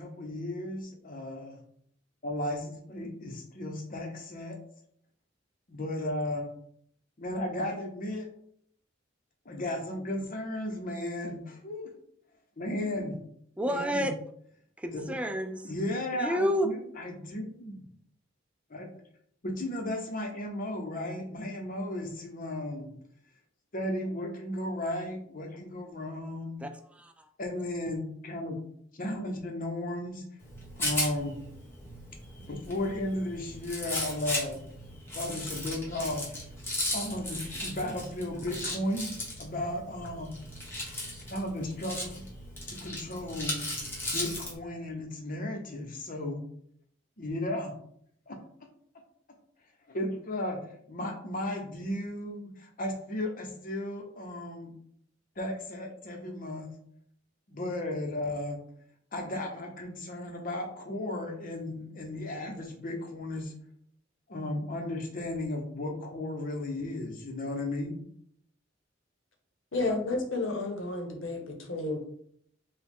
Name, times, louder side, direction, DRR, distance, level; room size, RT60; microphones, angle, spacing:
voice 1, 0.0-1.6 2.2-4.6 5.7-6.5 7.2-8.3 9.4-11.9 12.6-13.2 13.6-14.1 14.9-15.0 15.6-17.8 18.7-18.9 19.4-22.9 23.7-26.6 27.4-28.6 28.9-30.2 30.8-31.4 32.4-34.6 35.1-36.4 36.9-40.5 41.3-42.3 42.7-43.6 44.0-46.4 47.2-47.7 48.3-48.4 49.9-50.6 50.9-54.7 55.4-56.7 57.5-58.6 59.1-63.5 64.3-68.0, left 1 dB, 45° left, 2 dB, 0.9 m, -35 dB
voice 2, 13.6-14.2 14.8-15.6 16.2-16.7 26.6-27.1, equal, 5° right, 6 dB, 0.4 m, -30 dB
Rattle, 30.4-44.5, left 1 dB, 10° left, 1.2 m, -37 dB
voice 3, 69.7-72.0, left 2 dB, 75° left, 3 dB, 1.0 m, -31 dB
5.0 x 2.4 x 3.5 m, 0.66 s
head